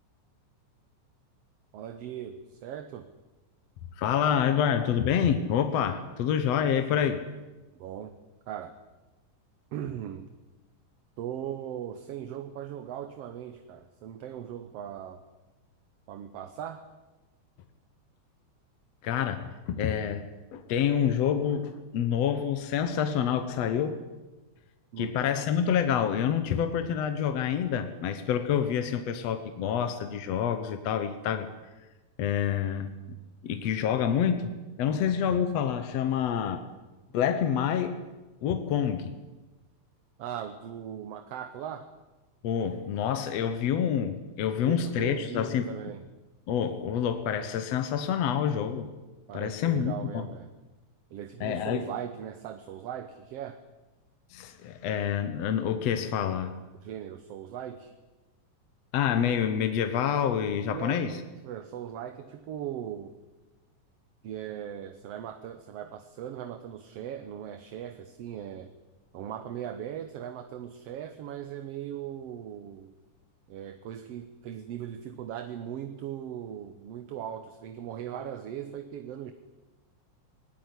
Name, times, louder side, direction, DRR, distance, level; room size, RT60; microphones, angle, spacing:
voice 1, 1.7-3.1 6.4-7.1 7.8-8.2 8.5-8.8 9.7-10.3 11.2-15.2 16.1-16.9 24.9-25.2 34.9-35.1 40.2-41.9 44.6-46.0 49.3-50.5 51.1-53.6 56.8-57.9 60.7-63.2 64.2-68.7 69.1-72.9 73.5-79.3, right 10 dB, 65° right, 9 dB, 1.8 m, -39 dB
voice 2, 4.0-7.2 19.0-20.2 20.5-24.0 25.0-31.5 32.2-33.2 33.4-34.5 34.8-36.6 37.1-38.0 38.4-39.1 42.4-45.7 46.5-48.9 49.3-50.2 51.4-51.8 54.3-56.6 58.9-61.2, left 8 dB, 65° left, 8 dB, 2.1 m, -27 dB
19.0 x 18.5 x 9.8 m, 1.2 s
omnidirectional pair, 3.4 m